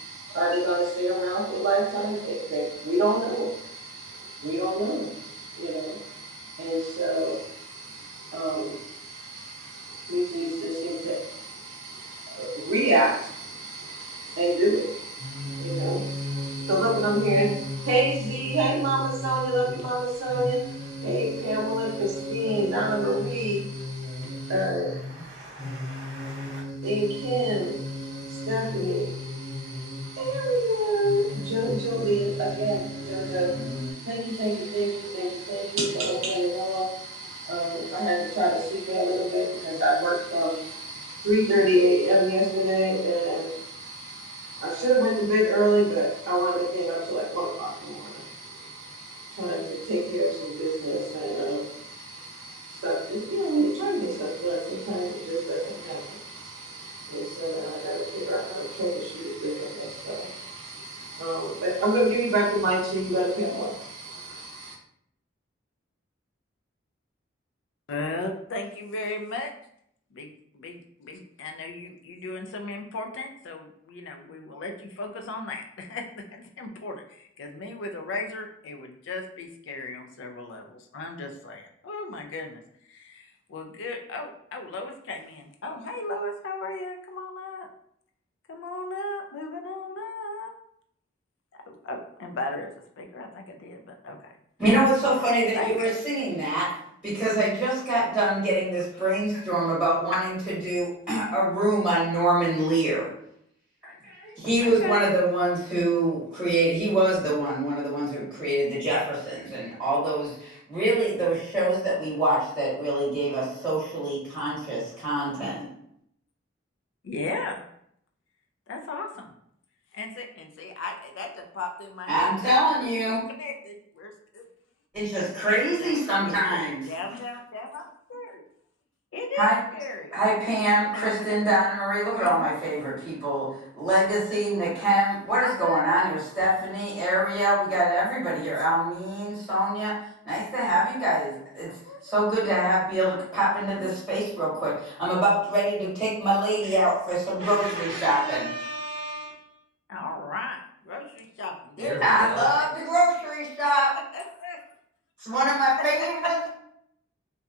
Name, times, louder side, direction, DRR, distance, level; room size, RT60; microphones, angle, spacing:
voice 1, 0.0-25.3 26.8-64.8, right 1 dB, 90° right, -2 dB, 0.6 m, -27 dB
sound 1, 15.2-33.9, left 1 dB, 20° left, 0.6 m, -35 dB
voice 2, 25.1-26.6 147.4-149.4 151.8-152.5, right 2 dB, 30° right, -9 dB, 0.5 m, -35 dB
voice 3, 67.9-69.5 70.1-82.6 82.9-87.7 88.5-90.5 91.7-92.7 93.0-94.3 95.0-95.3 95.6-95.9 104.6-105.1 117.0-117.6 118.7-119.3 119.9-124.4 125.5-125.9 126.3-126.6 126.9-128.4 129.1-131.6 132.2-132.4 135.4-136.1 141.7-142.0 149.9-152.7 154.1-154.6 155.8-156.5, left 2 dB, 75° left, 3 dB, 0.4 m, -36 dB
voice 4, 94.6-96.7 97.0-100.4 100.6-103.1 104.1-115.7 122.1-123.2 124.9-126.8 129.4-129.6 130.1-133.5 133.7-139.9 140.2-141.7 142.0-148.5 152.0-153.9 155.2-156.5, right 1 dB, 5° right, -11 dB, 1.0 m, -24 dB
2.7 x 2.2 x 2.3 m, 0.70 s
head